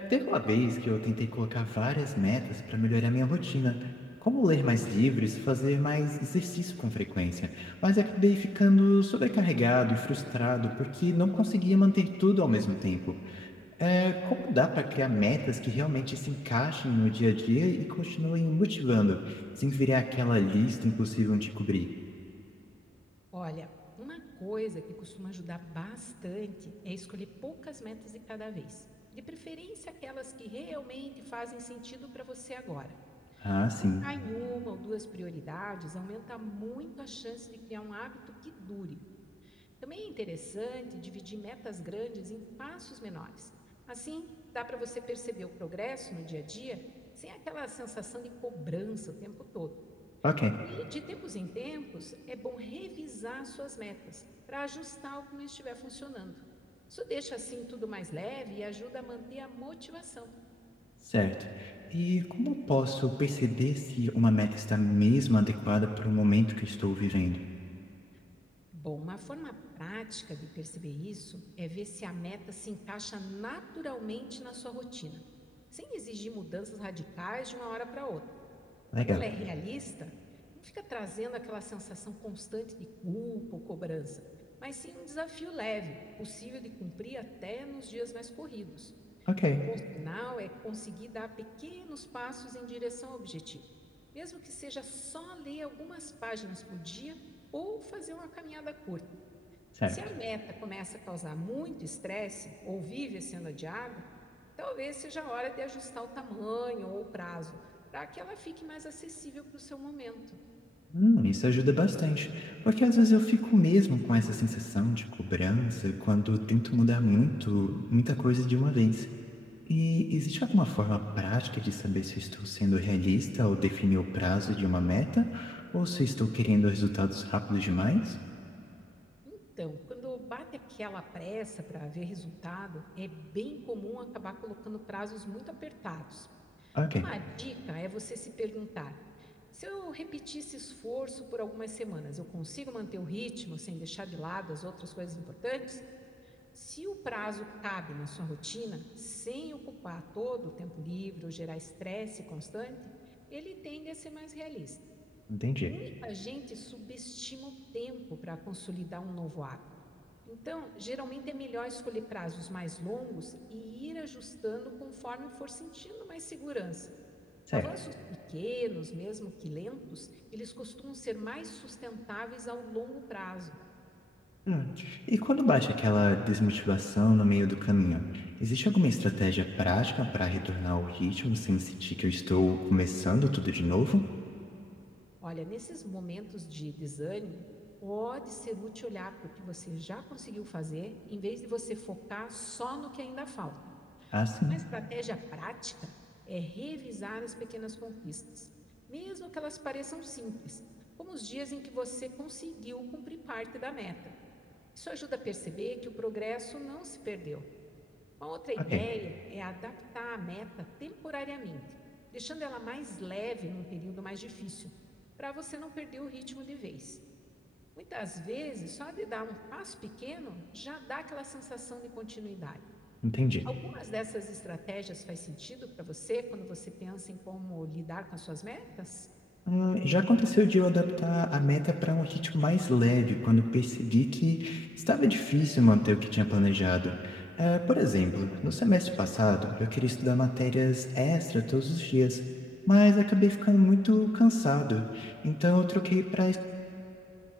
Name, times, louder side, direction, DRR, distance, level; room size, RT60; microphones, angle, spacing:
voice 1, 0.1-3.8 4.2-13.5 13.8-21.9 33.4-34.1 50.2-50.5 61.1-67.4 78.9-79.2 89.3-89.6 99.8-100.0 110.9-119.1 119.7-128.2 136.7-137.1 155.3-155.7 167.5-167.7 174.5-184.0 194.1-194.6 208.7-208.8 223.0-223.5 229.5-242.2 242.7-246.4, left 1 dB, 30° left, 3 dB, 0.7 m, -27 dB
voice 2, 23.3-23.7 24.0-28.8 29.1-32.9 33.4-39.0 39.5-43.5 43.9-46.8 47.2-49.7 50.6-54.2 54.5-56.4 56.9-60.3 68.7-75.2 75.7-78.2 79.0-80.1 80.5-82.7 83.0-84.2 84.6-88.9 89.5-91.3 91.6-93.6 94.1-97.1 97.5-99.0 99.9-104.0 104.6-107.6 107.9-110.2 129.2-130.4 130.7-136.3 136.6-138.9 139.2-145.8 146.5-149.6 149.8-152.8 153.3-154.7 155.6-159.6 160.3-166.9 167.5-167.9 168.3-173.6 185.2-187.4 187.8-189.1 189.4-193.6 194.0-194.2 194.5-195.9 196.3-198.5 198.9-200.6 201.0-204.1 204.8-207.4 208.2-210.4 210.8-211.6 212.1-214.7 215.2-217.0 217.8-222.6 223.4-229.1, equal, 5° left, 6 dB, 1.1 m, -41 dB
27.0 x 25.0 x 6.3 m, 3.0 s
head